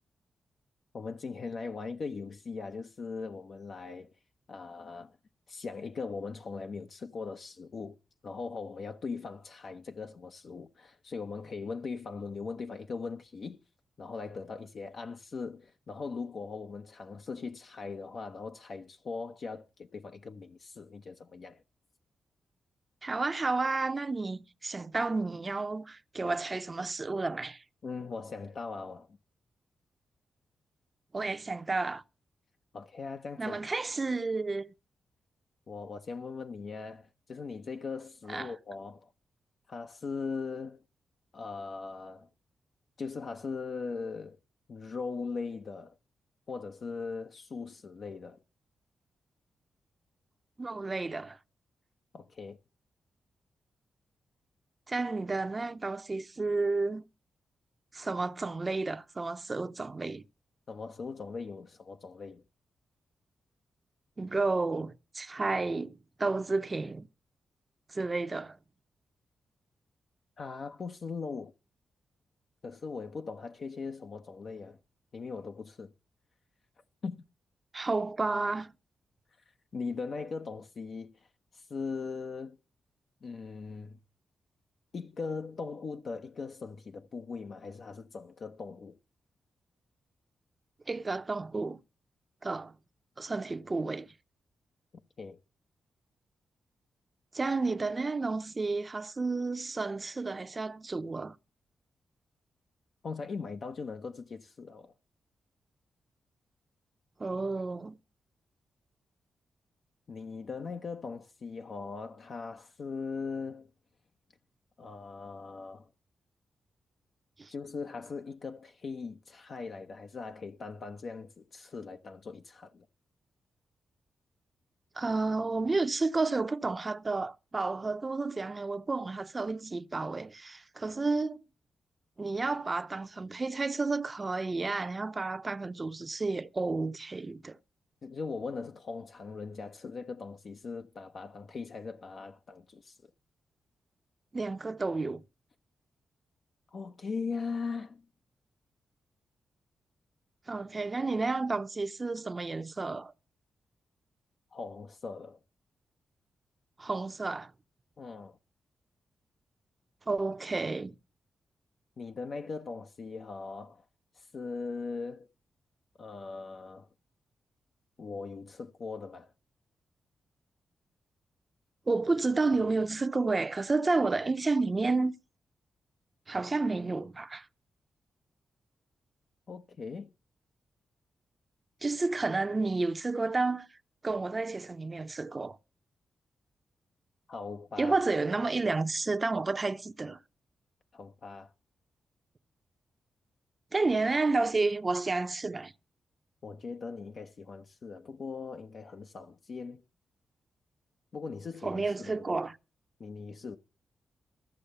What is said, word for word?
我们今天来玩一个游戏啊，就是我们来呃想一个我们从来没有吃过的食物，然后我们要对方猜这个什么食物，所以我们可以问对方轮流问对方一个问题，然后来得到一些暗示，然后如果我们尝试去猜的话，然后猜错就要给对方一个明示，你觉得怎么样？好啊，好啊，那你想到你要给我猜什么食物了没？嗯，我想到啊，我 我也想到了，OK 啊，这样子，那么开始我我先问问你呀，就是你这个食物啊，哦，它是呃，就是它是肉类的，或者是素食类的肉类的。，OK，这样你的那样东西是什么种类的？什么食物种类？什么食物种类有什么种类？肉、菜、豆制品之类的。它不是肉，可是我也不懂它确切是什么种类啊，因为我都不吃。好吧，你的那个东西是嗯一个动物的一个身体的部位吗？还是它是整个动物？一个动物的身体部位。OK，这样你的那样东西它是生吃的还是要煮啊？通常一买到就能够直接吃了哦。哦，你的那个东西哦，它是呃，就是它是一个配菜来的，还是它可以单单这样子吃来当做一餐的？呃，我没有吃过，所以我不懂它的饱和度是怎样的，我也不懂它吃了会几饱诶。可是你要把它当成配菜吃是可以啊，你要把它当成主食吃也 OK 的。就就我问的是，通常人家吃这个东西是把把它当配菜，还是把它当主食两个都有。？OK 呀、OK，那你那样东西是什么颜色？红色的。红色啊嗯，？OK，你的那个东西哈、是呃，我有吃过的嘛？我不知道你有没有吃过诶，可是在我的印象里面好像没有吧。OK，就是可能你有吃过，但跟我在一起的时候你没有吃过，好吧，又或者有那么一两次，但我不太记得了。好吧，但你的那样东西我喜欢吃呗。我觉得你应该喜欢吃啊，不过应该很少见。不过你是喜我没有欢吃的吗？吃过啊，你你是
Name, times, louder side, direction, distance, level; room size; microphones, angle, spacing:
voice 1, 0.9-4.1 4.5-5.2 5.5-8.0 8.2-13.6 14.0-21.6 27.8-29.2 32.7-33.6 35.7-39.1 39.7-40.8 41.3-42.3 43.0-44.4 44.7-45.9 46.5-48.4 52.1-52.6 60.7-62.4 70.4-71.5 72.6-74.8 75.1-75.9 77.0-77.2 79.7-81.1 81.5-82.6 83.2-84.0 84.9-89.0 95.2-95.4 103.0-104.9 110.1-113.7 114.8-115.9 117.5-122.9 138.0-143.1 146.7-148.1 154.5-155.4 158.0-158.4 162.0-163.8 164.1-165.3 166.0-166.9 168.0-169.3 179.5-180.1 187.3-188.0 190.9-191.5 196.4-199.8 201.1-202.3 203.0-203.6, left 4 dB, 60° left, 0.7 m, -40 dB
voice 2, 23.0-27.6 31.1-32.0 33.4-34.7 38.3-38.5 50.6-51.4 54.9-57.1 57.9-60.2 64.2-67.1 67.9-68.6 77.7-78.7 90.9-91.8 92.4-92.7 93.2-94.1 97.3-101.3 107.2-108.0 117.4-117.5 125.0-131.4 132.2-137.6 144.3-145.2 150.5-153.1 156.8-157.5 160.1-160.9 171.9-175.1 176.3-177.5 181.8-183.7 184.0-185.6 187.8-190.2 193.7-195.7 201.6-202.6, right 3 dB, 30° right, 0.7 m, -31 dB
14.0 x 6.4 x 6.8 m
cardioid pair, 70°, 0 cm